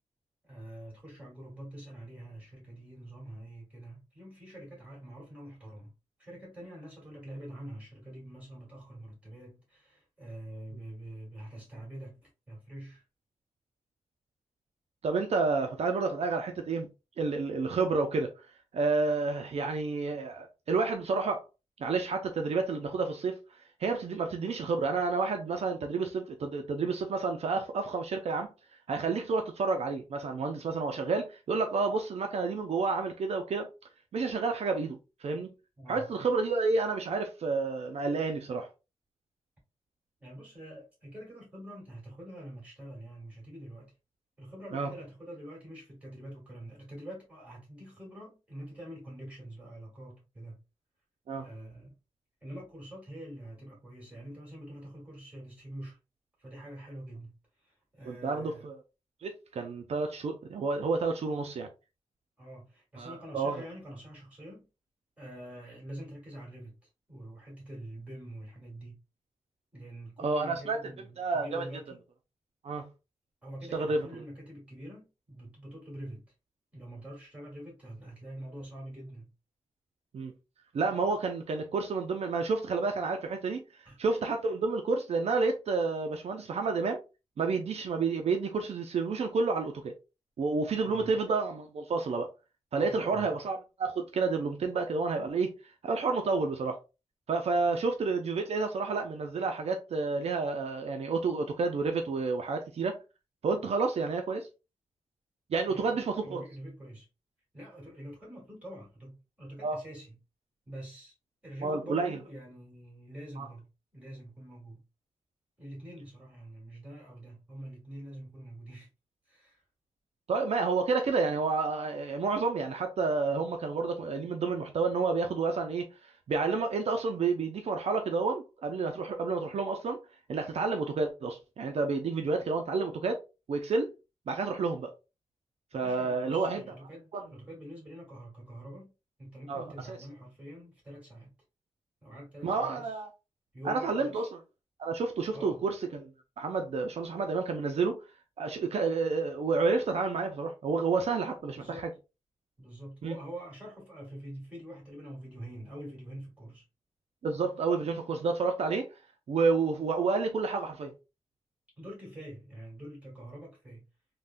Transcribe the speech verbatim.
آه، تخش على الجروبات تسأل عليها، الشركة دي نظامها ايه كده. في في شركات ع- معروف انها محترمة، شركات تانية الناس هتقول لك لا ابعد عنها، الشركة دي مثلا بتأخر مرتبات، آه، ب- ب- ب- هتستعبدك يا فريش. طب انت كنت عايز برضه اسالك على حته ايه ال- ال- الخبره وكده. آه يعني الواحد بصراحه، معلش، حتى التدريبات اللي بناخدها في الصيف هي بتدي ما بتدينيش الخبره. انا انا واحد مثلا تدريب الصيف تد- تدريب الصيف مثلا في أف- افخم شركه يا عم، هيخليك تقعد تتفرج عليه. مثلا مهندس مثلا هو شغال يقول لك اه بص المكنه دي من جواها عامل كده وكده، مش هشغل حاجه بايده، فاهمني؟ اه حته الخبره دي بقى ايه، انا مش عارف، آه، مقلقاني بصراحه. يعني بص، هي كده كده الخبرة انت هتاخدها لما تشتغل، يعني مش هتيجي دلوقتي. الخبرة الوحيدة اللي اه. هتاخدها دلوقتي مش في التدريبات والكلام ده، التدريبات هتديك خبرة ان انت تعمل كونكشنز بقى، علاقات وكده. اه. آه، انما الكورسات هي اللي هتبقى كويسة. يعني انت مثلا بتقول هتاخد كورس ديستريبيوشن، فدي حاجة حلوة جدا. كنت هاخده اه. في بيت، كان ثلاث شهور، هو هو ثلاث شهور ونص يعني. آه، بس انا اه. كنصيحة، آه. يعني كنصيحة شخصية، آه لازم تركز على الريفت وحتة البيم والحاجات دي، لأن كل اه انا سمعت المكاتب البيم ده الكبيرة جامد جدا دلوقتي، بصراحه. اه. هو كده اشتغل كده ريفت كل وكده. المكاتب الكبيرة بت- بتطلب ريفت. لو ما بتعرفش تشتغل ريفت هت- هتلاقي الموضوع صعب جدا. مم. لا ما هو كان كان الكورس من ضمن ما انا شفت، خلي بالك انا عارف الحته دي. شفت حتى من ضمن الكورس، لان انا لقيت آه، باشمهندس محمد امام ما بيديش ما بي- بيدي كورس ديستريبيوشن كله على الاوتوكاد، و- وفي دبلومه اه ريفت بقى م- منفصله بقى. فلقيت الحوار اه هيبقى صعب ان انا اخد كده دبلومتين بقى كده، وانا هيبقى ايه، هيبقى الحوار مطول بصراحه. ف- فشفت جوفيت لقيتها بصراحه لا منزلها حاجات آه، ليها آه، يعني اوتو اوتوكاد وريفت و- وحاجات كتيره. فقلت خلاص يعني هي كويس، يعني اه الاوتوكاد مش بص، مطلوب الري- خالص. الريفت كويس. لا أوتو- الاوتوكاد مطلوب طبعا، أوتو- الاوتوكاد اه. اساسي، بس الريفت امال قليل برضو بقى. يعني لازم اه. برضو لازم يكون موجود. الاثنين بصراحة، يعني مش ده او ده، هما الاثنين لازم يكونوا موجودين. طيب ما هو كده كده يعني، هو معظم يعني حتى هم كانوا برضك قايلين من ضمن المحتوى ان هو بياخد مثلا ايه، بيعلمك انت اصلا، بي- بيديك مرحله كده اهو قبل ما تروح قبل ما تروح لهم اصلا، انك تتعلم اوتوكاد اصلا. يعني انت بيديك فيديوهات كده، وانت تتعلم اوتوكاد واكسل، بعد كده تروح لهم بقى. باشا فاللي هو بص، هيبدا معاك الاوتوكاد اصلا. الاوتوكاد بالنسبة لنا كهر- ككهرباء، انت ممكن اه اساسي. تتعلمه حرفيا في ثلاث ساعات. لو قعدت ثلاث ما هو ساعات بس انا في يوم انا واحد اتعلمت بس. اصلا. انا شفته شفته اه كورس كان محمد باشمهندس محمد امام كان منزله. أش- ك- وعرفت اتعامل معاه بصراحه، هو هو سهل حتى مش محتاج حاجه. بالظبط بالظبط، هو مم. هو شرحه في في فيديو فيديو واحد تقريبا او فيديوهين، اول فيديوهين في الكورس. بالظبط، اول فيديو في الكورس ده اتفرجت عليه، و... و... وقال لي كل حاجه حرفيا. دول كفايه، يعني دول ككهرباء كفايه.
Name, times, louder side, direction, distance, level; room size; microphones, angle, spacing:
voice 1, 0.4-5.9 6.2-13.0 35.8-36.1 40.2-44.0 44.4-50.6 51.4-52.0 52.4-56.0 56.4-58.7 62.4-64.7 65.2-66.8 67.1-69.0 69.7-72.0 73.4-76.3 76.7-79.3 83.8-84.0 90.8-91.2 92.7-93.3 105.7-107.1 107.5-110.1 110.7-111.1 111.4-113.7 113.9-114.8 115.6-118.9 119.3-119.6 135.7-138.9 139.2-141.4 142.0-143.0 143.5-144.2 145.3-145.6 151.5-151.9 152.6-156.6 161.8-163.8, right 1 dB, 10° right, 1.8 m, -45 dB
voice 2, 15.0-16.9 17.2-18.3 18.7-21.4 21.8-23.4 23.8-28.5 28.9-33.7 34.1-35.5 35.9-38.7 44.7-44.9 51.3-51.5 58.1-58.8 59.2-61.7 63.0-63.6 70.2-70.8 71.2-71.6 72.6-72.9 73.7-74.1 80.1-80.3 80.7-87.0 87.4-89.9 90.4-92.3 92.7-95.5 95.8-96.8 97.3-103.0 103.4-104.5 105.5-106.4 109.6-109.8 111.6-112.2 113.4-113.5 120.3-130.0 130.3-133.2 133.5-133.9 134.3-134.9 135.7-136.6 137.1-137.2 139.5-140.0 142.4-143.1 143.7-144.3 144.8-146.1 146.4-148.0 148.4-151.7 153.0-153.1 157.2-158.9 159.3-160.9, right 4 dB, 70° right, 0.4 m, -30 dB
3.4 x 2.2 x 2.5 m
wide cardioid pair, 165°, 11 cm